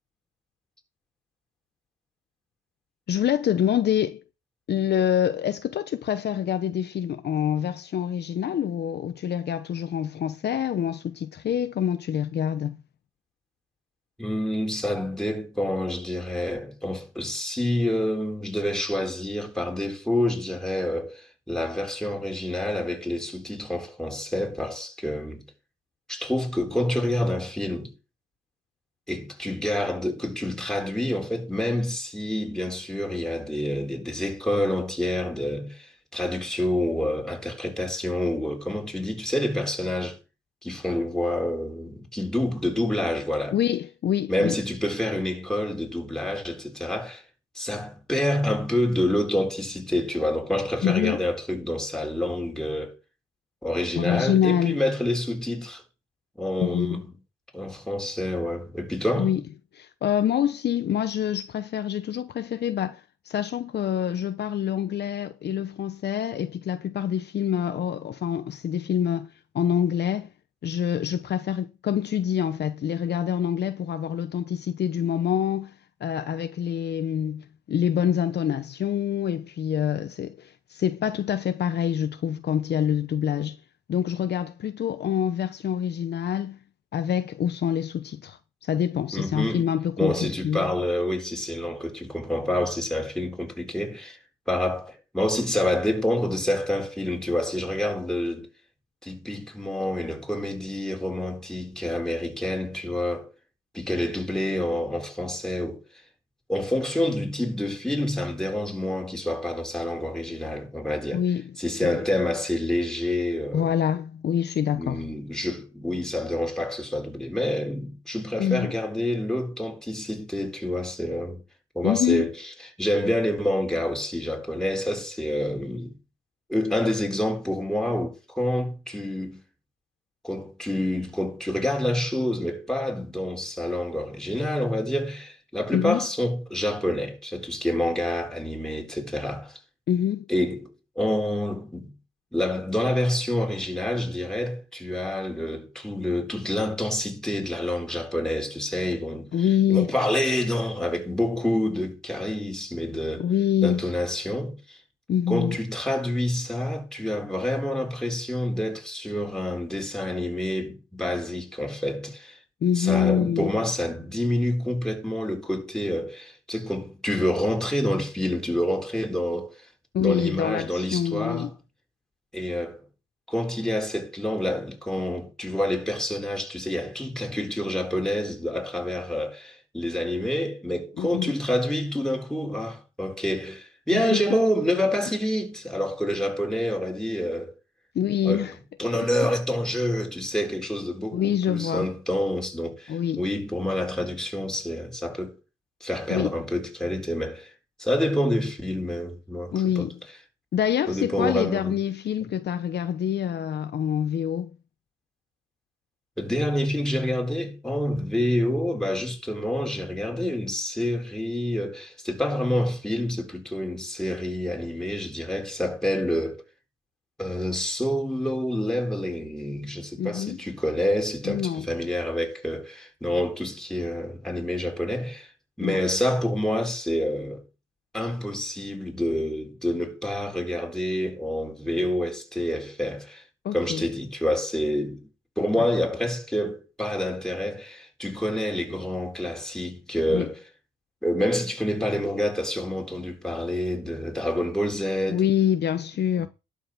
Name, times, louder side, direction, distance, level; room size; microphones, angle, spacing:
voice 1, 3.1-4.2 4.7-12.8 43.5-44.5 50.8-51.2 54.0-54.8 56.6-57.0 59.2-59.4 59.7-70.3 70.6-75.7 76.0-83.6 83.9-86.6 86.9-90.7 111.1-111.5 111.8-112.0 113.5-115.1 118.4-118.8 121.8-122.3 135.7-136.1 139.9-140.3 149.3-149.9 153.2-153.8 155.1-155.6 162.6-163.5 169.9-171.5 181.0-181.3 183.9-184.2 187.9-188.6 191.1-191.9 192.9-193.3 196.1-196.3 199.5-200.0 200.5-204.5 220.0-220.4 221.2-221.7 225.6-225.8 233.4-233.8 240.1-240.3 245.1-246.3, left 9 dB, 55° left, 0.9 m, -26 dB
voice 2, 14.2-25.4 26.1-27.9 29.1-40.2 40.6-43.6 44.3-47.2 47.6-52.9 53.6-55.8 56.4-57.1 57.5-59.3 89.1-89.7 90.0-94.2 94.5-98.5 99.0-103.3 103.7-105.8 106.5-111.2 111.6-113.7 114.7-121.4 121.8-122.4 122.8-126.0 126.5-129.4 130.2-139.6 140.3-141.9 142.3-149.3 149.7-153.3 153.6-154.8 155.3-162.4 162.8-169.5 170.0-171.5 172.3-172.8 173.3-187.5 188.2-188.5 188.8-195.4 195.8-197.5 197.8-199.9 200.9-201.8 206.2-216.4 217.2-225.3 225.6-227.4 227.9-233.2 233.5-235.1 235.4-240.4 241.0-245.2 246.2-246.3, left 1 dB, 5° left, 3.8 m, -28 dB
12.0 x 5.7 x 6.0 m
cardioid pair, 90°, 20 cm